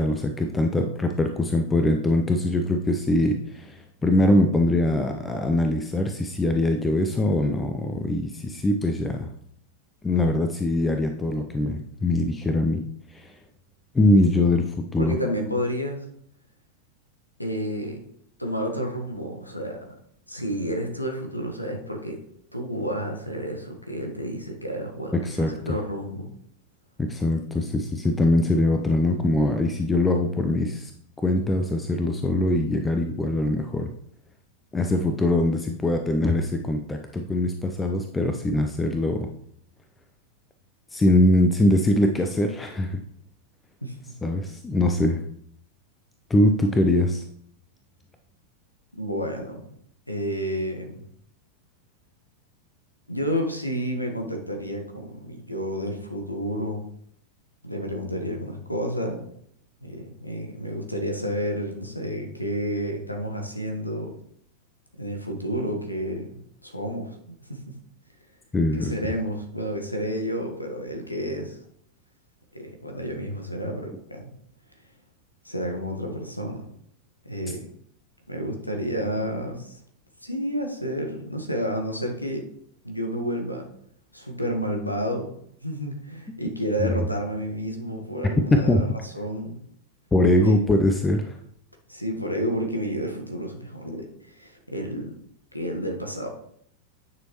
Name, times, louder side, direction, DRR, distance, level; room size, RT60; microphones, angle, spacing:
voice 1, 0.0-9.3 10.0-12.8 13.1-13.4 13.9-15.2 25.1-25.5 27.0-30.9 31.2-33.9 34.7-39.3 40.9-43.0 44.2-45.2 46.3-47.2 68.5-68.9 86.8-86.9 88.5-88.8 90.1-91.4, left 1 dB, 10° left, 5 dB, 0.6 m, -22 dB
voice 2, 15.0-16.1 17.4-18.0 18.4-19.8 20.3-22.2 22.5-26.3 43.8-44.0 49.0-49.7 50.1-51.0 53.1-56.9 57.6-59.2 59.8-64.1 65.0-67.7 68.7-71.6 72.5-74.3 75.4-76.7 77.2-77.7 78.3-79.8 80.2-82.5 82.8-83.7 84.1-85.3 85.6-89.6 90.4-90.6 91.9-95.2 95.5-96.3, equal, 85° left, 2 dB, 1.4 m, -30 dB
9.5 x 6.2 x 3.1 m, 0.68 s
figure-of-eight pair, 90°, 0 cm